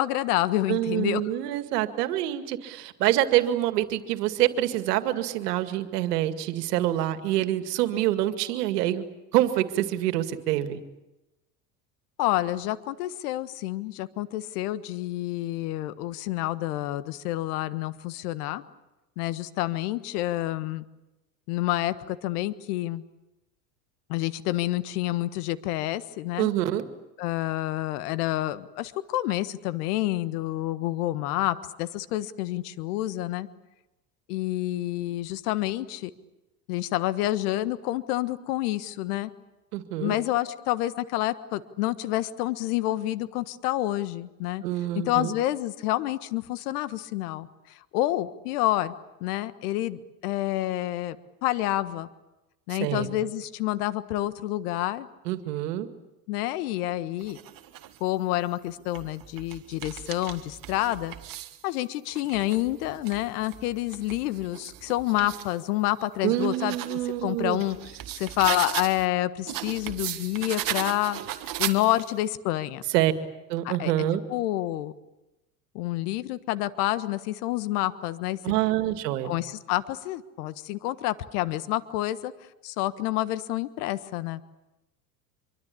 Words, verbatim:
agradável, entendeu? Uhum, exatamente. Mas já teve um momento em que você precisava do sinal de internet, de celular, e ele sumiu, não tinha, e aí como foi que você se virou, se teve? Olha, já aconteceu sim, já aconteceu de o sinal da do celular não funcionar, né, justamente, hã, numa época também que a gente também não tinha muito G P S, né, Uhum. hã, era acho que o começo também do Google Maps, dessas coisas que a gente usa, né, e justamente a gente estava viajando contando com isso, né. Mas Uhum. eu acho que talvez naquela época não tivesse tão desenvolvido quanto está hoje, né. Então, às Uhum. vezes, realmente não funcionava o sinal. Ou pior, né, ele, eh, falhava, né, então às Certo. vezes te mandava para outro lugar, Uhum. né, e aí, como era uma questão, né, de direção de estrada, a gente tinha ainda, né, aqueles livros que são mapas, um mapa atrás do outro, sabe, que você compra Hum. um, você fala: eh, "Eu preciso do guia para o norte da Espanha". Certo. Ah, é é Aham. tipo um livro, cada página, assim, são os mapas, né, e você Ah, joia. com esses mapas você pode se encontrar, porque é a mesma coisa, só que numa versão impressa, né.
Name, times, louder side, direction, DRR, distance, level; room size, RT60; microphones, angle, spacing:
voice 1, 0.0-1.2 12.2-18.6 19.2-20.8 21.5-23.0 24.1-26.5 27.2-33.5 34.3-36.1 36.7-39.3 40.0-44.6 45.0-47.5 47.9-48.9 49.2-51.2 51.4-52.1 52.7-55.1 56.3-57.4 58.0-61.1 61.6-67.8 68.2-72.8 73.6-73.9 74.3-74.9 75.7-78.4 79.2-82.3 82.6-84.4, left 15 dB, 65° left, 14 dB, 1.6 m, -28 dB
voice 2, 0.7-9.0 9.3-10.8 26.4-26.8 39.7-40.2 44.6-45.3 52.7-53.1 55.3-55.9 66.2-67.6 72.9-73.1 73.5-74.2 78.4-79.3, right 14 dB, 70° right, 9 dB, 2.2 m, -26 dB
sound 1, 57.2-58.0 58.7-61.6 62.1-65.5 66.0-69.1 69.5-72.2, right 13 dB, 45° right, 1.9 m, -37 dB
25.0 x 24.0 x 8.6 m, 0.99 s
hypercardioid pair, 85°, 48 cm